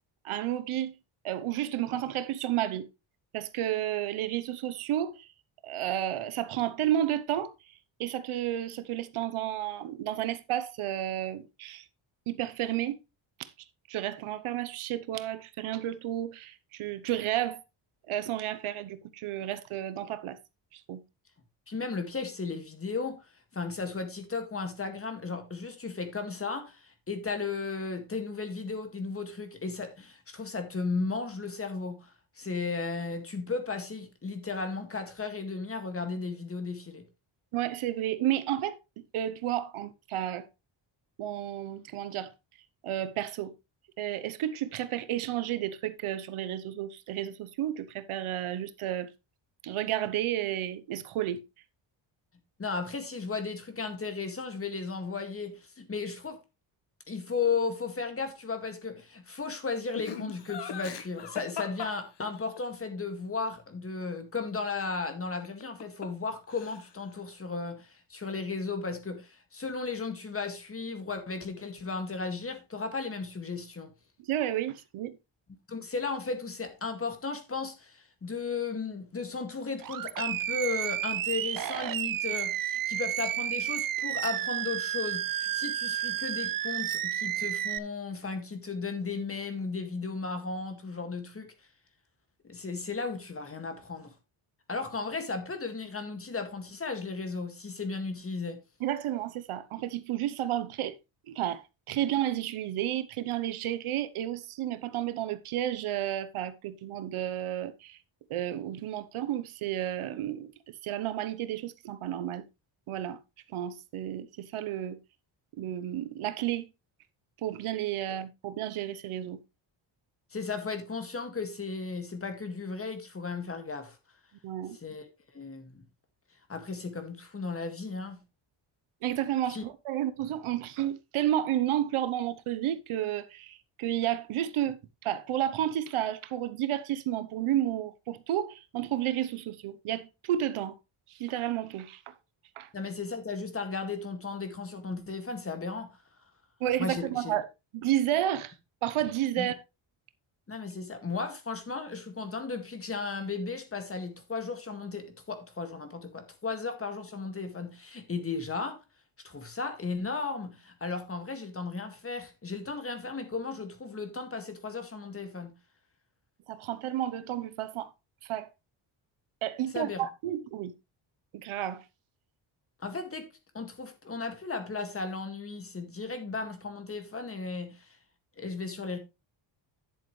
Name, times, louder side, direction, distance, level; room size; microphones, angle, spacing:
voice 1, 0.2-0.9 1.2-2.9 3.3-5.3 5.6-7.5 8.0-11.8 12.3-13.0 13.4-13.5 13.9-17.6 18.1-20.4 20.7-21.0 37.5-40.5 41.2-42.3 42.8-43.5 44.0-49.1 49.6-51.4 74.3-75.2 98.8-101.0 101.3-108.0 108.3-112.4 112.9-113.2 113.5-115.0 115.6-116.7 117.4-119.4 124.4-124.8 129.0-140.7 141.1-142.1 142.6-142.7 146.6-147.4 147.7-148.5 148.8-149.6 166.5-167.9 168.2-168.5 169.4-170.7 171.3-171.8, right 12 dB, 85° right, 1.0 m, -31 dB
voice 2, 21.7-23.2 23.5-37.1 52.6-56.4 57.1-73.9 75.7-91.5 92.4-94.1 94.7-98.6 118.1-118.2 120.3-124.0 124.7-125.0 125.3-125.8 126.5-128.2 129.5-129.6 142.7-146.0 146.8-147.3 149.4-149.5 150.5-158.8 159.2-165.5 169.7-170.1 172.8-177.9 178.4-179.0, left 4 dB, 25° left, 2.0 m, -35 dB
Laughter, 60.0-62.7 65.4-66.3 66.5-67.1, left 8 dB, 55° left, 1.4 m, -39 dB
Animal, 79.8-87.8, right 11 dB, 45° right, 0.6 m, -31 dB
10.5 x 7.6 x 3.2 m
cardioid pair, 130°, 48 cm